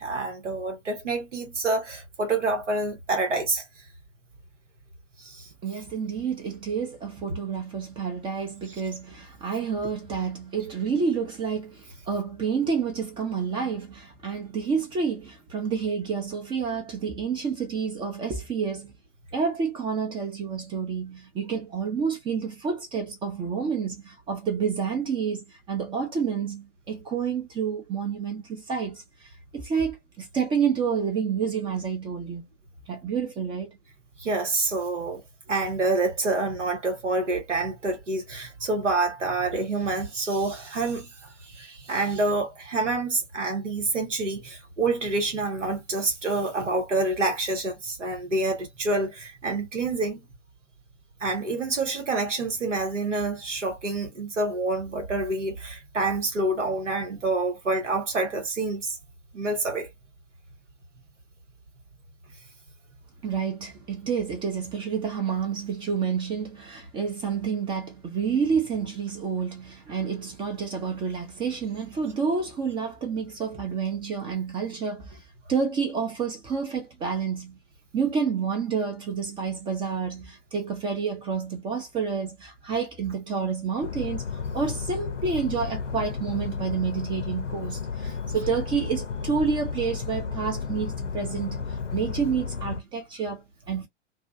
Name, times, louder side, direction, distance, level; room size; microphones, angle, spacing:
voice 1, 0.0-3.6 5.2-5.5 34.2-35.2 35.5-50.3 51.2-58.9 59.3-59.9, right 2 dB, 85° right, 1.2 m, -27 dB
voice 2, 5.6-18.9 19.3-32.5 32.9-33.7 63.2-75.2 75.5-77.6 77.9-93.9, right 6 dB, 15° right, 0.4 m, -29 dB
sound 1, 83.8-92.8, left 5 dB, 90° left, 0.7 m, -33 dB
2.5 x 2.2 x 2.2 m
hypercardioid pair, 110°, 36 cm